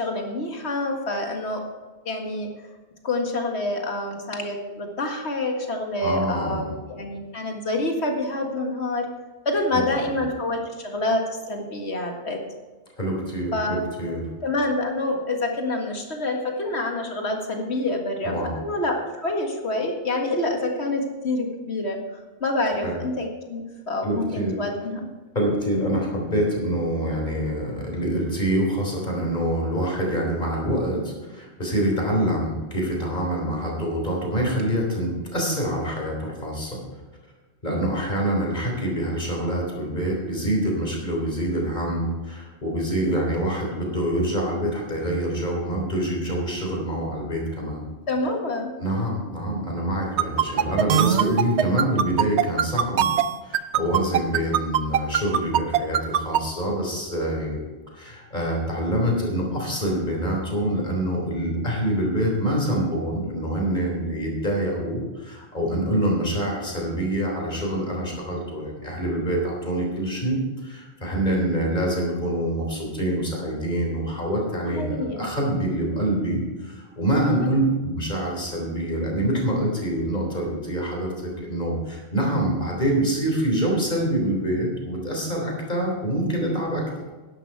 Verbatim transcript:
شغلة منيحة، فإنه يعني تكون شغلة آآ صارت بتضحّك، شغلة آه، آآ يعني كانت ظريفة بهذا النهار، بدل ما إمم، دائمًا فوّت الشغلات السلبية على البيت. حلو كتير، حلو كتير، فكمان لإنه إذا كنّا بنشتغل فكلنا عنا شغلات سلبية برّا، طبعًا، فإنه لأ شوي، شوي يعني إلّا إذا كانت كتير كبيرة، ما باعرف صحيح، أنت كيف آه، حلو ممكن كتير. توازنها؟ حلو كتير، أنا حبيت إنه يعني اللي قلتيه، وخاصةً إنه الواحد يعني مع الوقت بصير يتعلم كيف يتعامل مع هالضغوطات وما يخليها تن تأثّر على حياته الخاصة، لإنه أحيانًا الحكي بهالشغلات بالبيت بيزيد المشكلة وبيزيد الهَم، وبيزيد يعني واحد بده يرجع على البيت حتى يغيّر جو، ما بده يجيب جو الشغل معه على البيت كمان. تمامًا، نعم، نعم، أنا معِك بهالشي، أنا بالنسبة إلي كمان بالبداية كان صعب أوازن بين شغلي وبين حياتي الخاصة، بس آآ اتعلّمت إنه أفصل بيناتهم، لإنه الأهل بالبيت ما ذنبهم إنه هنّن يتضايقوا أو أنقل لهم مشاعر سلبية على شغل أنا اشتغلته، يعني أهلي بالبيت أعطوني كل شي، فهنّن لازم يكونوا مبسوطين وسعيدين، وحاولت يعني صحيح، أخبّي اللي بقلبي وما أنقل اهم، المشاعر السلبية، لإني متل ما قلتِ النقطة اللي قلتيها حضرتِك إنه نعم بعدين بصير في جو سلبي بالبيت وبتأثّر أكتر وممكن أتعب أكتر.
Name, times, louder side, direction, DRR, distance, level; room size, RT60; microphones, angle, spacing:
voice 1, 0.0-1.6 2.1-2.5 3.0-9.1 9.5-12.4 13.5-13.8 14.4-22.0 22.4-25.1 48.1-48.7 74.7-75.3 77.2-77.5, left 2 dB, 80° left, 3 dB, 2.1 m, -27 dB
voice 2, 6.0-6.7 9.7-10.1 13.0-14.2 18.2-18.5 22.8-23.0 24.0-24.5 25.4-36.8 37.6-47.8 48.8-53.1 53.4-57.6 57.9-86.8, right 1 dB, 45° left, -1 dB, 3.7 m, -26 dB
sound 1, 50.2-56.4, right 10 dB, 80° right, 0.9 m, -20 dB
11.5 x 11.0 x 4.7 m, 1.2 s
omnidirectional pair, 1.1 m